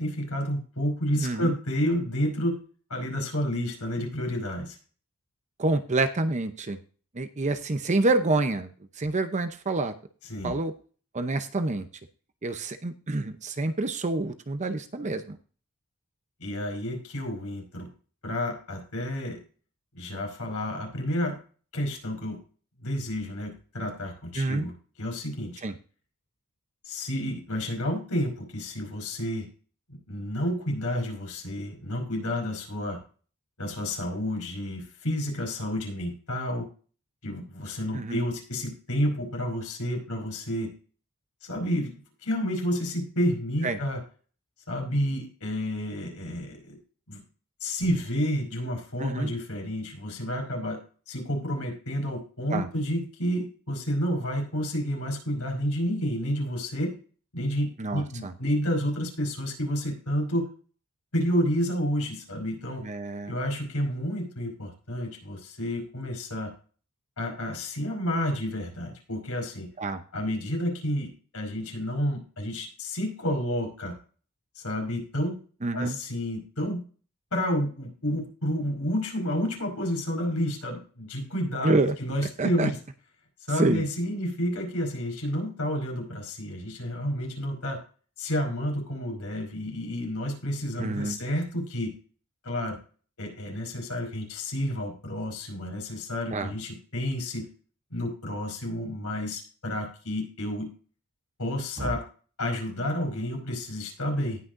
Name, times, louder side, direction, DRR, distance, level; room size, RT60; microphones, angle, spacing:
voice 1, 0.0-2.6 2.9-4.8 10.3-10.6 16.4-17.9 18.2-19.4 19.9-21.4 21.7-22.4 22.8-24.7 25.0-25.6 26.8-29.5 29.9-33.0 33.6-36.7 37.2-40.7 41.4-41.9 42.2-44.0 44.7-46.8 47.1-47.2 47.6-50.8 51.1-56.9 57.3-60.5 61.1-62.8 63.3-66.5 67.2-69.7 70.1-74.0 74.5-75.4 75.7-76.8 77.3-82.8 83.5-87.8 88.2-91.9 92.4-92.8 93.2-97.5 97.9-100.7 101.4-102.0 102.4-104.4, equal, 75° left, 2 dB, 5.2 m, -30 dB
voice 2, 1.2-1.5 5.6-6.8 7.1-8.7 9.0-9.9 10.4-10.7 11.1-11.9 12.4-15.4 24.4-24.7 25.6-25.7 37.9-38.2 43.6-43.8 49.0-49.3 52.5-52.7 57.8-58.3 62.8-63.3 69.8-70.0 75.6-76.0 81.6-81.9 82.4-82.7 83.6-83.8 90.8-91.2 96.3-96.5 101.8-101.9, right 2 dB, 30° right, 9 dB, 0.7 m, -27 dB
18.5 x 6.3 x 2.6 m, 0.39 s
head